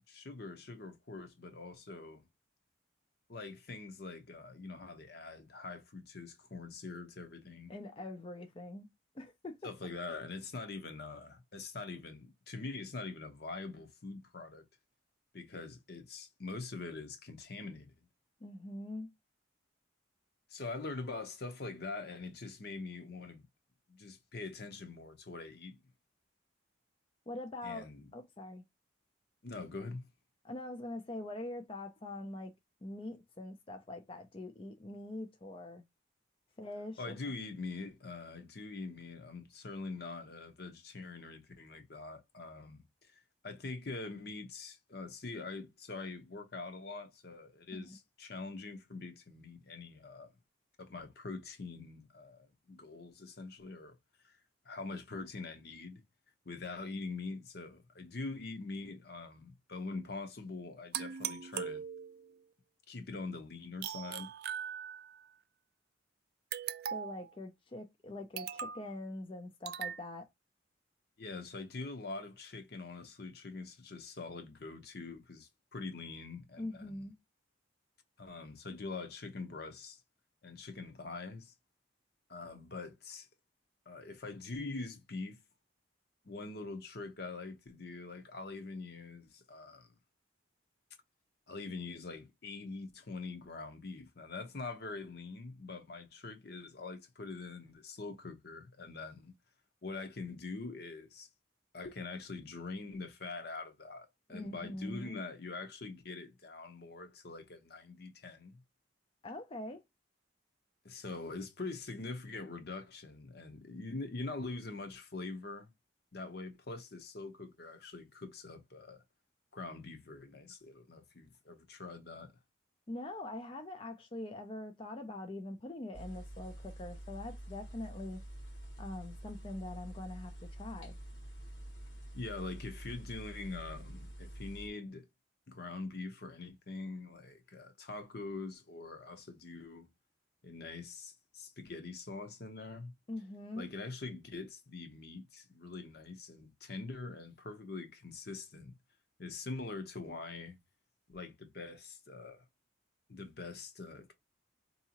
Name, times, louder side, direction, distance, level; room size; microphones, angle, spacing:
voice 1, 0.1-2.2 3.3-7.7 9.6-14.6 15.3-17.9 20.5-23.4 23.9-25.8 27.6-28.1 29.4-30.0 37.0-50.3 50.8-53.9 54.2-54.4 54.6-56.0 56.5-61.8 62.9-64.3 71.2-77.1 78.2-80.0 80.4-81.5 82.3-83.3 83.9-85.4 86.2-89.9 91.5-99.3 99.8-101.3 101.7-108.6 110.8-115.7 116.1-119.0 119.5-122.3 132.1-135.1 135.5-139.9 140.4-142.9 143.5-148.7 149.2-150.6 151.1-152.4 153.1-154.1, left 3 dB, 55° left, 0.8 m, -44 dB
voice 2, 7.7-8.9 9.1-9.6 18.4-19.1 27.3-27.9 28.1-28.6 30.4-32.5 32.8-35.8 36.6-37.1 47.7-48.0 66.9-70.3 76.6-77.1 104.3-105.2 109.2-109.8 122.9-128.2 128.8-131.0 143.1-143.7, left 2 dB, 25° left, 0.4 m, -43 dB
sound 1, 60.9-62.3 63.8-65.2 66.5-67.3 68.4-68.9 69.7-70.0, right 8 dB, 55° right, 0.3 m, -40 dB
sound 2, 125.9-134.7, right 1 dB, 70° left, 1.4 m, -47 dB
4.6 x 2.7 x 2.8 m
head